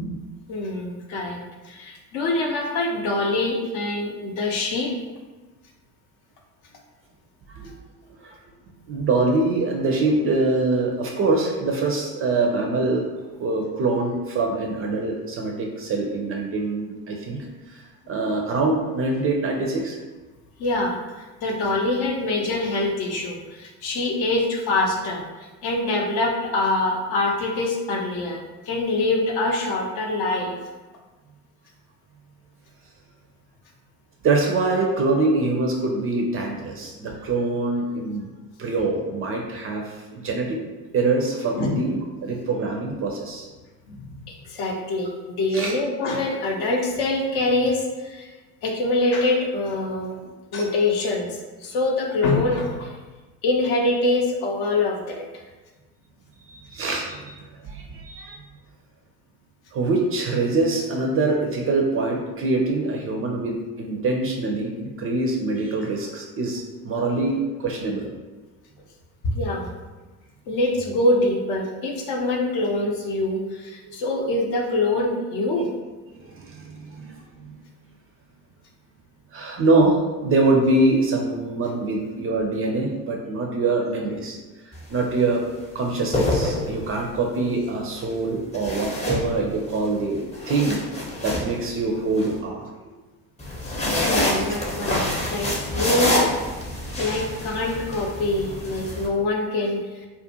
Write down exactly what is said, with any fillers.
Hmm, correct. Do you remember Dolly and the sheep? Dolly and the sheep, uh, of course, the first uh, mammal uh, cloned from an adult Semitic cell in nineteen, I think, uh, around nineteen ninety-six. Yeah, the dolly had major health issue. She aged faster and developed uh, arthritis earlier and lived a shorter life. That's why cloning humans could be dangerous. The clone embryo might have genetic errors from the reprogramming process. Exactly. D N A from an adult cell carries accumulated um, mutations, so the clone inherits all of that. Which raises another ethical point: creating a human with intentionally increased medical risks is morally questionable. Yeah. Let's go deeper. If someone clones you, so is the clone you? No, there would be someone with your D N A, but not your memories, not your consciousness. You can't copy a soul or whatever you call the thing that makes you who you are. Yeah, that's right. Like no, like can't copy. Like no one can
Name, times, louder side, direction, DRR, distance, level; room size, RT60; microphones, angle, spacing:
voice 1, 0.5-4.9 20.6-21.0 21.4-28.4 28.7-30.6 41.5-41.8 43.9-48.3 48.6-50.2 50.5-53.0 53.4-55.2 69.2-69.7 70.5-75.7 93.6-93.8 94.0-96.2 97.0-100.1, left 2 dB, 55° left, 1 dB, 0.6 m, -24 dB
voice 2, 8.9-13.1 13.4-17.8 18.1-20.0 34.2-38.3 38.6-40.6 40.9-43.5 45.5-45.7 56.5-57.4 57.6-58.4 59.7-68.1 73.8-74.0 76.1-77.6 79.3-84.4 84.7-85.4 85.7-90.8 91.2-92.9, right 3 dB, 30° right, 1 dB, 0.4 m, -24 dB
sound 1, 84.7-85.0 85.9-87.1 88.5-89.8 90.2-92.3 93.4-99.1, left 1 dB, 15° left, 0.6 m, -26 dB
2.4 x 2.1 x 2.7 m, 1.2 s
hypercardioid pair, 65°, 45 cm